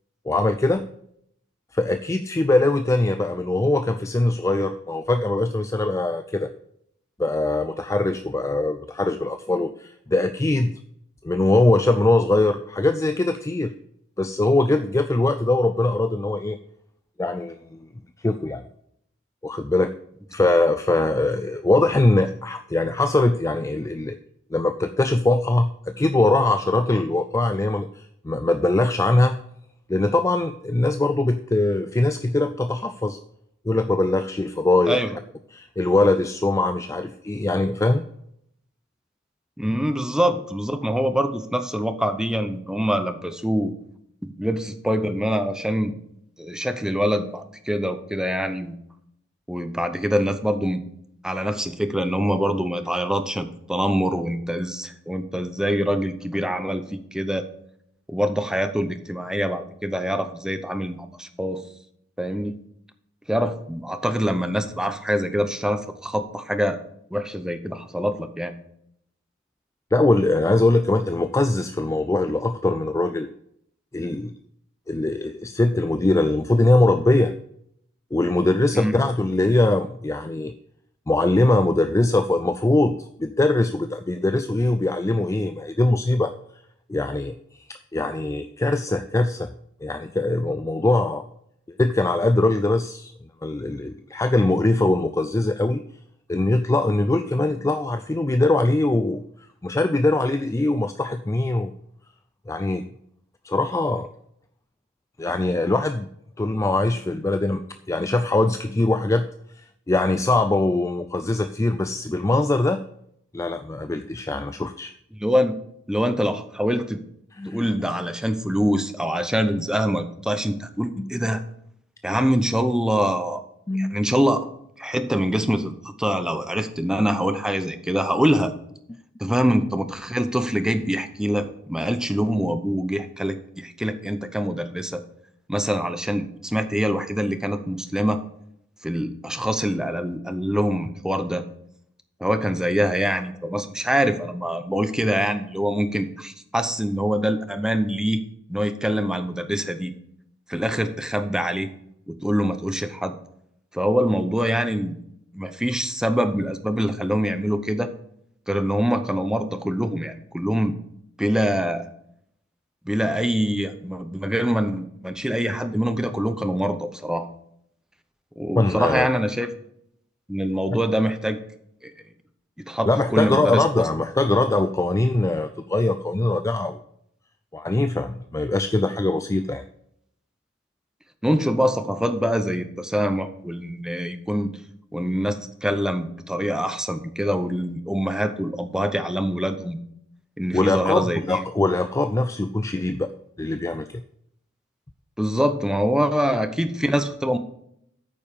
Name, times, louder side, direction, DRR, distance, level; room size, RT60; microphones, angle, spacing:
voice 1, 0.3-0.9 1.7-6.5 7.2-10.8 11.2-13.7 14.2-16.6 17.2-17.8 18.2-18.6 19.4-19.9 20.3-24.2 24.5-29.4 29.9-33.2 33.7-35.0 35.5-38.1 69.9-73.3 73.9-74.3 74.9-77.3 78.1-80.5 81.1-86.3 86.9-87.4 87.9-89.5 89.8-91.2 91.8-93.1 93.4-95.8 96.3-99.2 99.6-101.7 102.5-102.8 103.4-104.1 105.2-106.1 106.4-109.3 109.6-112.8 113.3-114.9 117.4-117.6 121.0-121.1 123.7-123.9 168.6-169.1 172.9-176.8 177.5-179.6 190.5-193.1 193.4-194.0, left 2 dB, 15° left, 9 dB, 0.3 m, -22 dB
voice 2, 39.6-43.7 44.2-45.9 46.4-48.8 49.5-50.8 51.2-57.5 58.1-61.6 62.2-62.6 63.3-66.8 67.1-68.5 78.7-79.0 115.1-115.6 115.9-117.0 117.4-121.4 122.0-123.4 123.8-124.5 124.8-128.5 129.2-135.0 135.5-138.2 138.8-141.5 142.2-148.2 148.5-149.9 150.5-151.7 152.1-153.2 153.7-155.0 155.3-157.9 158.5-160.7 161.2-161.9 162.8-167.3 168.4-169.5 170.3-171.4 171.8-171.9 172.7-173.6 181.2-184.5 184.9-189.8 190.4-191.4 195.2-197.4, equal, 5° right, 8 dB, 0.7 m, -24 dB
9.0 x 5.4 x 6.6 m, 0.71 s
head